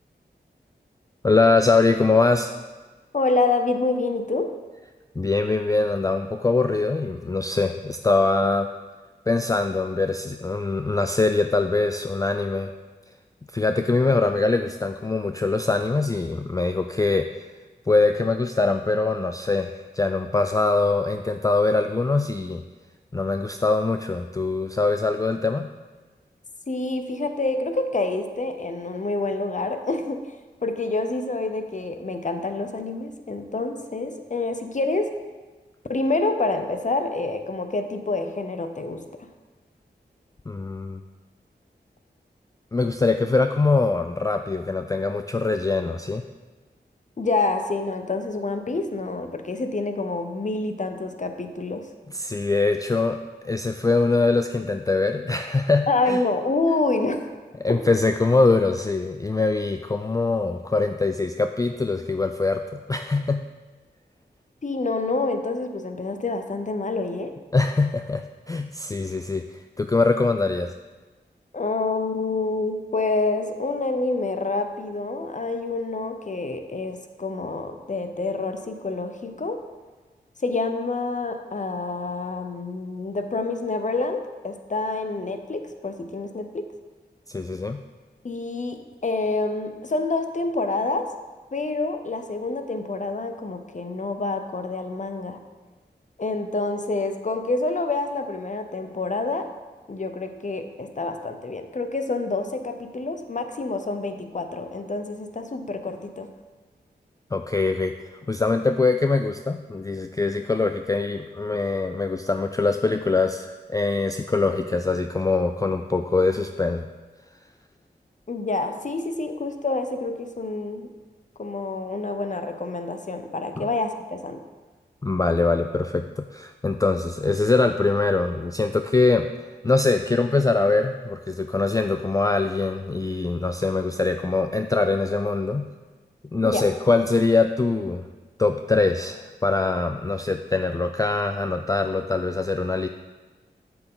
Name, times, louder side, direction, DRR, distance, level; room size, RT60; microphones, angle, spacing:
voice 1, 1.2-2.5 5.2-8.7 9.3-12.7 13.5-17.3 17.9-22.6 23.1-25.7 40.5-41.0 42.7-46.2 52.1-53.2 53.4-56.2 57.6-63.4 67.5-70.7 87.3-87.8 107.3-107.9 108.3-116.9 123.6-123.7 125.0-129.3 129.6-135.7 136.3-138.1 138.4-142.9, left 3 dB, 20° left, 7 dB, 0.3 m, -23 dB
voice 2, 3.1-4.5 26.7-30.4 30.6-35.1 35.9-39.0 47.2-51.9 55.9-57.2 64.6-67.3 71.5-79.6 80.4-86.6 88.2-91.1 91.5-95.4 96.2-99.5 99.9-106.3 118.3-120.9 121.4-124.4 136.4-136.7, left 3 dB, 45° left, 7 dB, 0.8 m, -27 dB
7.9 x 6.9 x 3.8 m, 1.3 s
cardioid pair, 55°, 18 cm